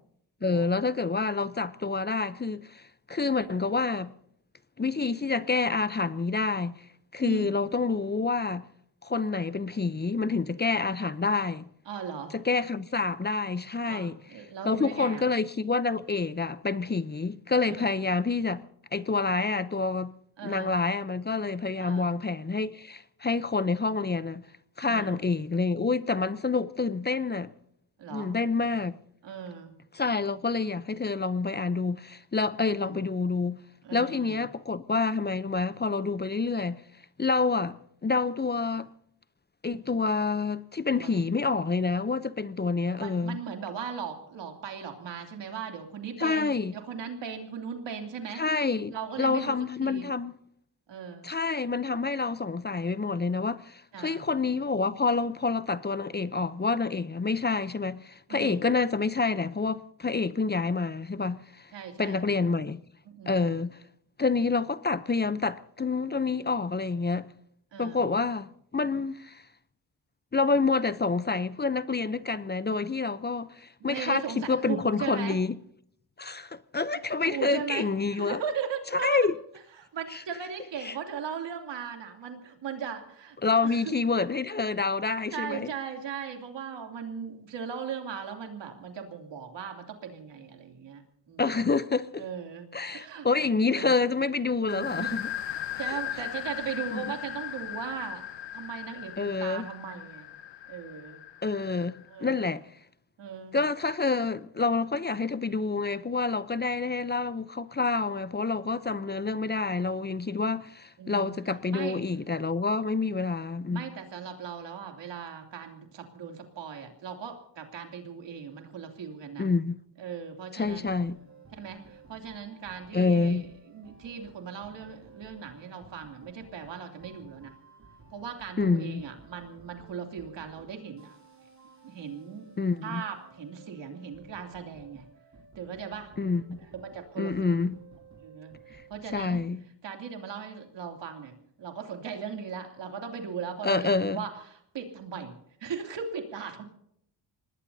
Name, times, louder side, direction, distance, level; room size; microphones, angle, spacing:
voice 1, 0.4-2.8 3.1-4.1 4.8-6.7 7.1-8.7 9.0-11.7 12.3-14.2 14.6-18.6 18.9-20.1 20.4-24.4 24.8-27.5 28.1-29.0 29.9-33.6 33.9-36.8 37.2-38.9 39.6-43.4 46.2-46.7 48.3-48.9 49.2-50.3 51.2-61.7 62.0-62.8 63.3-63.8 64.2-67.3 67.8-69.4 70.3-75.5 76.2-78.4 78.9-79.3 80.1-80.2 80.8-81.0 83.4-85.7 91.4-92.3 92.7-95.3 95.9-96.0 96.9-97.1 99.2-99.7 101.4-102.6 103.5-113.9 119.4-119.8 120.5-121.2 122.9-123.5 128.6-129.0 132.6-133.0 136.2-136.6 137.2-137.8 139.1-139.6 143.6-144.2, left 4 dB, 25° left, 0.7 m, -28 dB
voice 2, 7.2-7.5 11.9-12.3 13.9-15.2 17.5-17.9 20.4-20.7 21.8-22.1 24.9-25.2 28.0-28.3 29.2-29.7 32.7-33.0 33.8-34.4 40.9-41.3 43.0-48.4 48.9-50.1 50.9-51.3 53.9-54.2 58.3-58.6 61.7-62.2 63.1-63.6 67.7-68.1 73.8-75.4 77.2-79.2 79.8-83.8 85.3-91.5 92.2-92.7 92.9-93.3 93.7-94.0 94.6-95.2 95.8-98.2 98.5-100.3 100.7-101.2 102.1-102.4 103.2-103.6 106.8-107.0 111.0-111.4 111.7-112.0 113.7-119.5 120.0-120.9 121.5-127.6 128.1-131.1 131.8-132.5 132.8-135.0 135.5-136.1 136.7-137.6 138.2-139.4 139.8-145.3 145.6-146.6, right 7 dB, 85° right, 3.0 m, -38 dB
sound 1, 94.7-102.2, left 10 dB, 85° left, 0.9 m, -38 dB
sound 2, 120.6-139.5, right 4 dB, 40° right, 6.7 m, -54 dB
26.0 x 19.5 x 2.8 m
cardioid pair, 75°, 42 cm